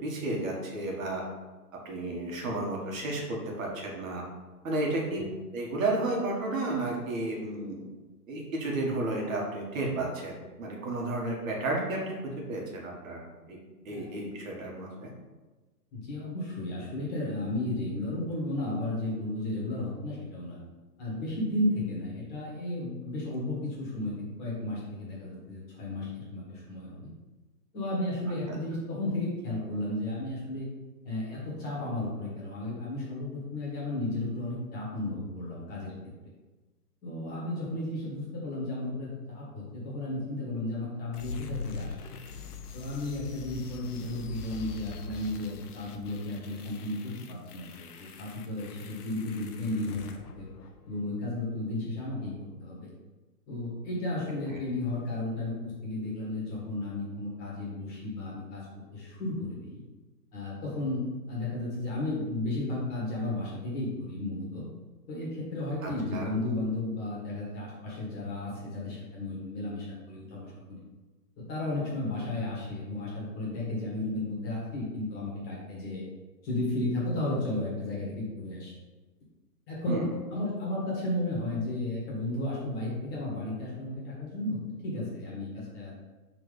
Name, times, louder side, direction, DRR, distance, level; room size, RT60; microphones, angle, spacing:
voice 1, 0.0-1.2 1.9-4.2 4.6-5.2 5.5-7.9 8.3-12.1 12.5-13.6 13.9-15.1 28.5-28.6 54.5-54.6 65.8-66.3 79.9-80.1, right 2 dB, 55° right, -2 dB, 1.8 m, -32 dB
voice 2, 15.9-20.6 21.0-27.1 27.7-30.7 31.0-35.9 37.0-42.2 42.7-50.5 50.8-52.3 52.6-52.9 53.5-58.7 58.9-59.8 60.3-64.6 65.1-70.8 71.4-76.0 76.4-78.7 79.7-80.0 80.3-86.0, left 2 dB, 20° left, -5 dB, 1.5 m, -33 dB
sound 1, 41.1-51.1, left 5 dB, 65° left, 0.8 m, -43 dB
4.6 x 4.0 x 5.1 m, 1.2 s
hypercardioid pair, 140°, 49 cm